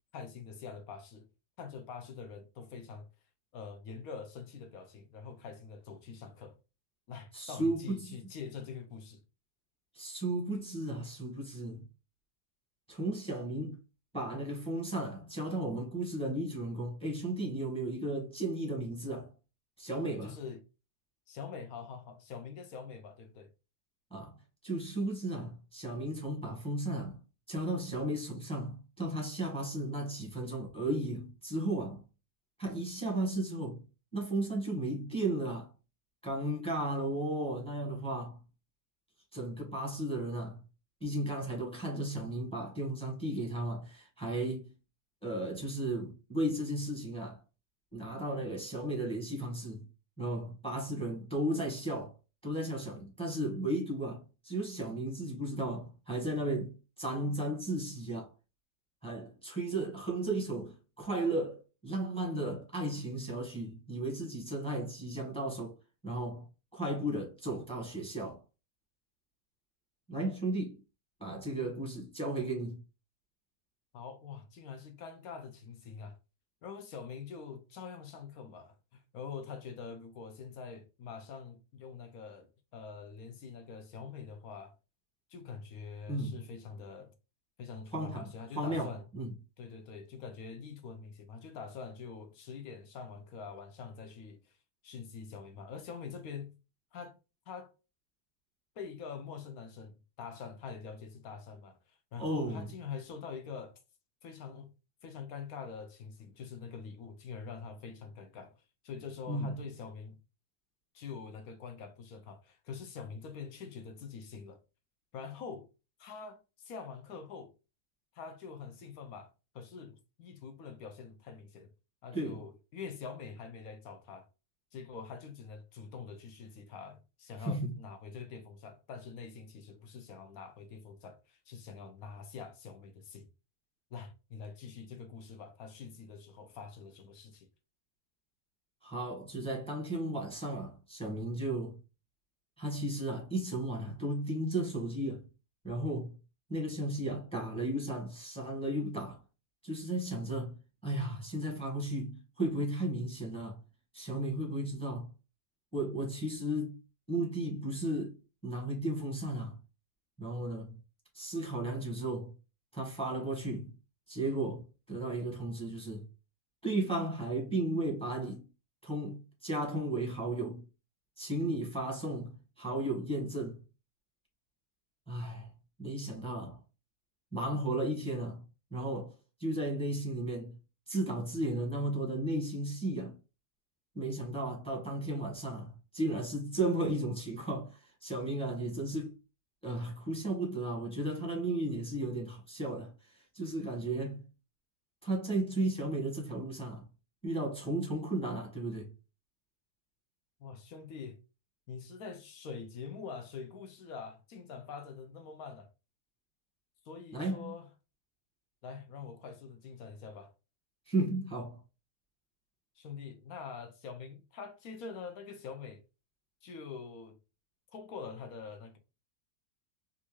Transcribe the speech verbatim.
开心的下了巴士，看着巴士的人都非常呃炎热生气的表情，然后开心的走去上课。来，到你继续接着这个故事。殊不知啊，殊不知，从小明把那个风扇啊交到我们故事的女主人公。哎，兄弟，你有没有一个建议的名字啊？小美吧。就是小美，好好好，小明跟小美吧，对不对？啊，就殊不知啊，小明从把风扇啊交到小美手上，到他下巴士那几分钟而已之后啊，他一下巴士之后，那风扇就没电了啊，尴尬了哦。那样的话，整个巴士的人啊，毕竟刚才都看着小明把电风扇递给他嘛，还呃就是为这件事情啊拿到那个小美的联系方式，然后巴士的人都在笑，都在笑小明，但是唯独啊只有小明自己不知道，还在那边沾沾自喜啊，还吹着哼着一首快乐浪漫的爱情小曲，以为自己真爱即将到手，然后快步的走到学校。来，兄弟，把这个故事交回给你。好哇，竟然是尴尬的情形啊！然后小明就照样上课嘛。然后他觉得，如果现在马上用那个呃联系那个小美的话，就感觉是非常的、嗯、非常突然嘛，所以他就打算，嗯，对对对，就感觉意图很明显嘛，就打算就迟一点上完课啊，晚上再去讯息小美嘛。而小美这边，她她被一个陌生男生搭讪，她也了解是搭讪嘛，然后她竟然还收到一个非常非常尴尬的情形，就是那个礼物竟然让她非常尴尬。所以这时候他对小明就那个观感不是很好，可是小明这边却觉得自己行了，然后他下完课后他就很兴奋嘛，可是意图不能表现得太明显，他就因为小美还没来找他，结果他就只能主动的去讯息他，想要拿回这个电风扇，但是内心其实不是想要拿回电风扇，是想要拿下小美的心。来，你来继续这个故事吧，他讯息的时候发生了什么事情？好，就在当天晚上啊，小明就他其实啊一整晚啊都盯着手机啊，然后那个消息啊打了又删，删了又打，就是在想着，哎呀，现在发过去会不会太明显了？小美会不会知道我我其实目的不是拿回电风扇啊？然后呢，思考良久之后，他发了过去，结果得到一个通知，就是对方还并未把你通加通为好友，请你发送好友验证。唉，没想到啊，忙活了一天啊，然后又在内心里面自导自演了那么多的内心戏啊，没想到啊，到当天晚上啊，竟然是这么一种情况。小明啊，也真是呃哭笑不得啊。我觉得他的命运也是有点好笑的，就是感觉他在追小美的这条路上啊，遇到重重困难啊，对不对？哇，兄弟，你是在水节目啊，水故事啊，进展发展的那么慢啊，所以说，来让我快速的进展一下吧。哼，好，兄弟，那小明他接着呢，那个小美就通过了他的那个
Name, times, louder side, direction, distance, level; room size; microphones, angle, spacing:
voice 1, 0.1-1.3 1.6-3.1 3.5-6.6 7.1-9.2 20.2-20.6 21.3-23.5 73.9-76.2 76.6-84.8 85.3-87.1 87.6-89.0 89.6-94.6 94.8-96.5 96.9-97.2 97.5-97.7 98.8-103.7 104.2-104.7 105.0-108.5 108.8-110.2 110.9-114.6 115.1-115.7 116.0-117.5 118.1-121.7 122.0-124.3 124.7-133.3 133.9-137.5 200.4-201.2 201.7-205.7 206.9-207.7 208.6-210.3 212.8-215.8 216.4-217.2 217.7-218.8, left 6 dB, 70° left, 1.0 m, -45 dB
voice 2, 7.3-8.1 9.9-11.8 12.9-13.8 14.1-19.3 19.8-20.3 24.1-24.4 24.6-27.2 27.5-32.0 32.6-33.8 34.1-35.7 36.2-38.4 39.3-40.6 41.0-44.7 45.2-47.4 47.9-49.9 50.2-52.1 52.4-58.3 59.0-65.7 66.0-66.4 66.7-68.4 70.1-70.8 71.2-72.8 86.1-86.4 87.9-88.3 88.5-89.3 102.2-102.7 109.3-109.6 122.1-122.4 127.5-127.7 138.8-141.8 142.6-145.3 145.6-146.2 146.5-149.2 149.6-153.6 153.9-155.1 155.7-156.8 157.1-158.2 158.4-159.5 160.2-160.8 161.1-162.3 162.7-163.7 164.1-166.1 166.6-168.5 168.8-170.6 171.2-173.6 175.1-175.5 175.8-176.6 177.3-178.4 178.7-179.1 179.4-180.6 180.9-183.2 183.9-189.1 189.6-194.3 195.0-196.8 197.2-198.9 207.1-207.5 210.9-211.6, right 1 dB, 5° left, 0.9 m, -34 dB
3.6 x 2.6 x 2.9 m
omnidirectional pair, 1.7 m